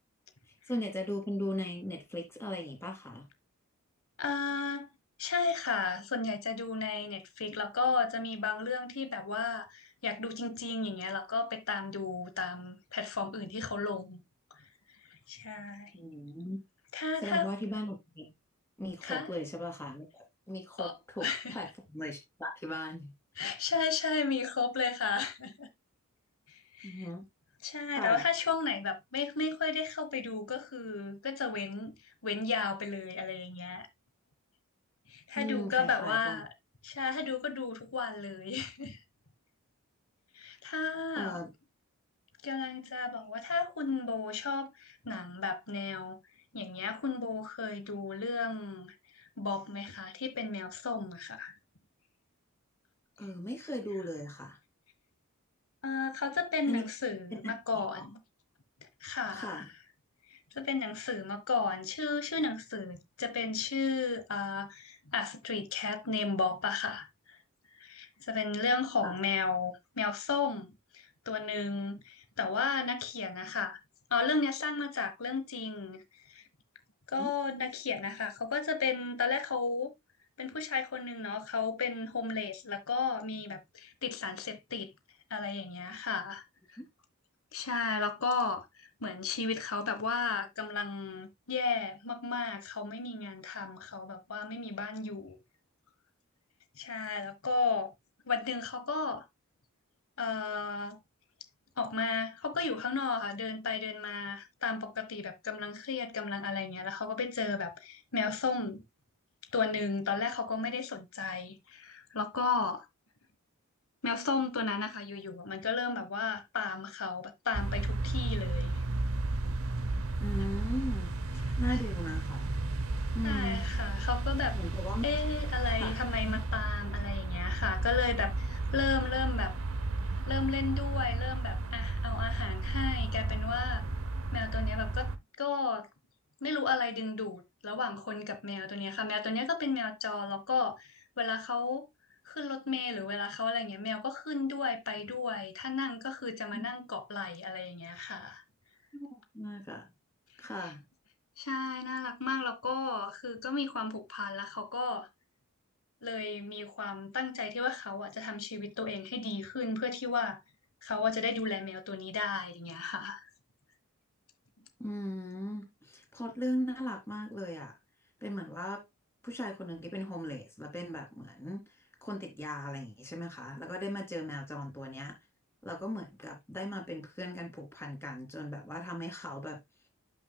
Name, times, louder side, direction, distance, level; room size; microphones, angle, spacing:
voice 1, 0.7-3.3 15.9-16.6 17.2-18.3 18.8-20.1 20.5-23.1 23.5-23.6 26.8-27.2 27.9-28.2 35.4-36.4 41.2-41.5 53.2-54.6 56.6-56.8 57.4-57.8 59.3-59.7 69.0-69.2 77.2-77.3 86.8-86.9 120.2-122.5 123.1-123.8 124.5-125.2 125.7-126.4 146.5-146.7 148.9-149.8 150.4-150.8 164.8-167.7 168.2-168.8 169.2-171.6 172.0-175.2 175.6-179.6, left 1 dB, 10° left, 2.7 m, -38 dB
voice 2, 4.2-4.9 5.2-14.2 15.3-15.9 16.9-17.5 19.0-19.3 20.8-20.9 21.2-21.6 23.4-25.7 26.5-27.1 27.6-31.9 32.2-33.9 35.1-36.5 36.8-39.0 40.4-41.4 42.4-46.2 46.5-51.5 55.8-58.2 59.0-59.6 60.3-67.4 67.8-73.8 74.1-76.0 76.3-76.4 77.1-79.9 80.4-84.9 85.3-86.4 87.5-95.4 96.8-97.9 98.3-99.2 100.2-101.0 101.8-108.8 109.5-112.8 114.0-118.7 121.5-121.6 123.2-124.6 125.0-129.5 130.3-133.8 134.3-135.1 135.4-135.9 136.4-141.9 142.3-148.4 151.4-155.1 156.0-160.4 160.8-163.3, left 5 dB, 70° left, 1.3 m, -34 dB
sound 1, 117.5-135.2, right 2 dB, 70° right, 0.8 m, -33 dB
11.5 x 6.1 x 2.3 m
head